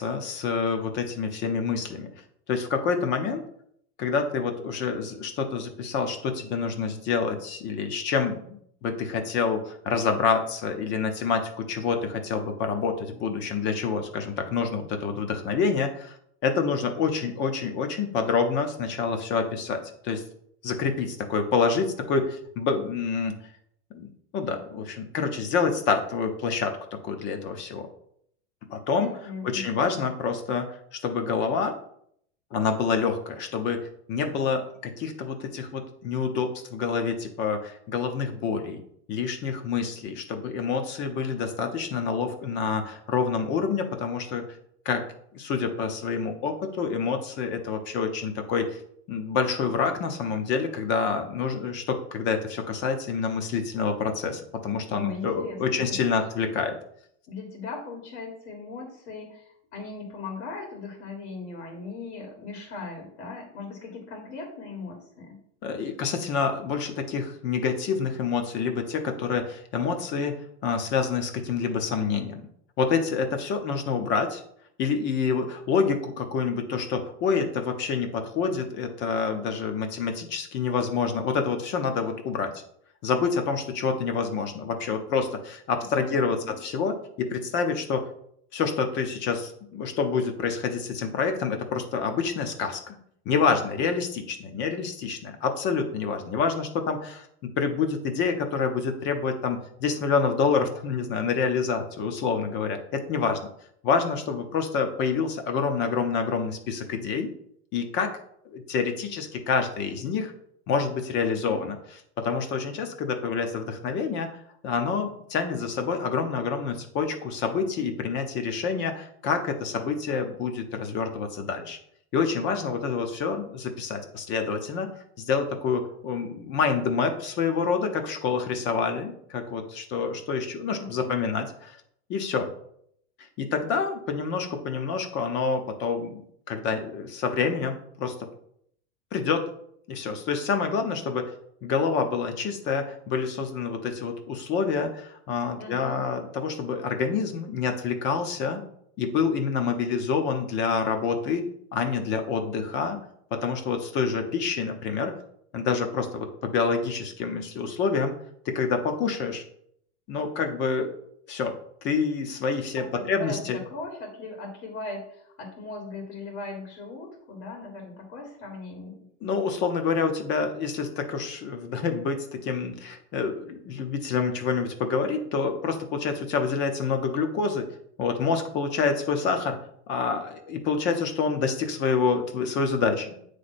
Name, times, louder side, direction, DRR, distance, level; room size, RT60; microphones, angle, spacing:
voice 1, 0.0-2.1 2.5-3.4 4.0-8.4 8.8-16.1 16.4-20.2 20.6-23.3 23.9-27.9 28.7-29.1 29.5-31.7 32.5-38.8 39.1-44.4 44.8-45.0 45.3-48.8 49.1-56.7 65.6-70.3 70.6-72.4 72.8-74.4 74.8-82.5 83.0-88.0 88.5-93.0 93.3-97.3 97.6-103.4 103.8-107.3 107.7-108.1 108.4-110.3 110.7-111.7 112.2-114.3 114.6-121.8 122.1-124.9 125.2-131.8 132.1-132.5 133.4-136.2 136.5-138.1 139.1-139.4 139.9-141.3 141.6-148.6 149.0-151.4 151.7-153.0 153.4-155.1 155.5-158.1 158.5-159.4 160.1-160.9 161.3-161.6 161.8-163.6 169.2-177.6 178.0-179.6 179.9-183.3, left 5 dB, 35° left, 6 dB, 0.8 m, -27 dB
voice 2, 29.0-29.9 54.9-56.0 57.3-65.4 85.8-86.6 111.2-111.7 130.7-131.1 145.6-146.0 162.8-169.1, left 3 dB, 75° left, 1 dB, 1.9 m, -39 dB
8.5 x 3.3 x 4.1 m, 0.68 s
supercardioid pair, 160°, 33 cm